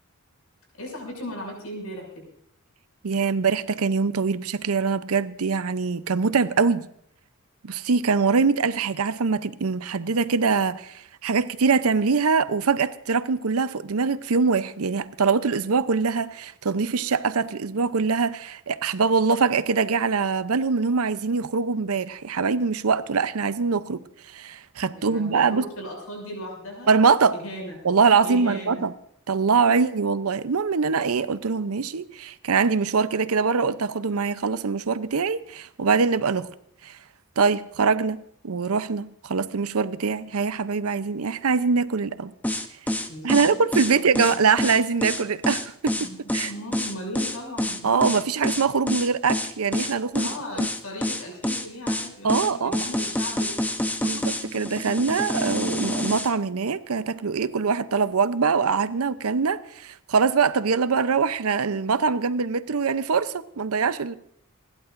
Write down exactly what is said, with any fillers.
ايه صاحبتي، امال عملتي ايه امبارح كده؟ يا امبارح ده كان يوم طويل بشكل، يا رنا بجد يعني كان متعب قوي. بصي كان ورايا مئة ألف حاجة، عارفة اما تبقي محددة كده حاجات كتير هتعمليها وفجأة تتراكم كلها فوق دماغك في يوم واحد، يعني طلبات الأسبوع كلها، تنظيف الشقة بتاعت الأسبوع كلها. أحباب الله فجأة كده جه على بالهم إن هم عايزين يخرجوا امبارح. يا حبايبي مش وقته، لا احنا عايزين نخرج. يا خدتهم لهوي، بقى، بص. مرات في الاطفال دي لوحدها مرمطه. اهانه. والله العظيم اهانه. مرمطه. طلعوا عيني والله. المهم ان انا ايه، قلت لهم ماشي. كان عندي مشوار كده كده بره، قلت هاخدهم معايا اخلص المشوار بتاعي وبعدين نبقى نخرج. طيب خرجنا ورحنا، خلصت المشوار بتاعي. ها يا حبايبي عايزين ايه؟ احنا عايزين ناكل الاول. احنا هناكل في البيت يا جماعه؟ لا احنا عايزين ناكل الاول. اه، امال ايه طبعا. اه مفيش حاجه اسمها خروج من غير اكل، يعني احنا هنخرج. اه، طريقه الفيش دي عادي، اه اه اه الفيش بتاعها بيبقى. بالظبط كده. دخلنا آه، مطعم هناك، هتاكلوا ايه؟ كل واحد طلب وجبة وقعدنا وكلنا. خلاص بقى، طب يلا بقى نروح، احنا المطعم جنب المترو يعني فرصة ما نضيعش ال...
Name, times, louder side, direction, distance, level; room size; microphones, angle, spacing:
voice 1, 0.8-2.2 24.9-27.0 27.3-27.8 28.2-28.9 29.6-29.7 43.1-43.6 43.9-44.0 46.0-48.1 50.1-53.5 54.0-54.2, equal, 85° left, 6.5 m, -37 dB
voice 2, 3.0-6.9 7.6-24.0 24.3-25.6 26.9-27.4 27.8-28.9 29.3-36.5 36.8-37.0 37.4-42.3 43.2-46.0 46.3-46.5 47.8-50.3 50.6-50.7 52.2-52.8 54.0-64.2, right 5 dB, 90° right, 0.7 m, -23 dB
sound 1, 42.4-56.3, left 1 dB, 10° left, 0.8 m, -27 dB
29.0 x 11.5 x 2.6 m
head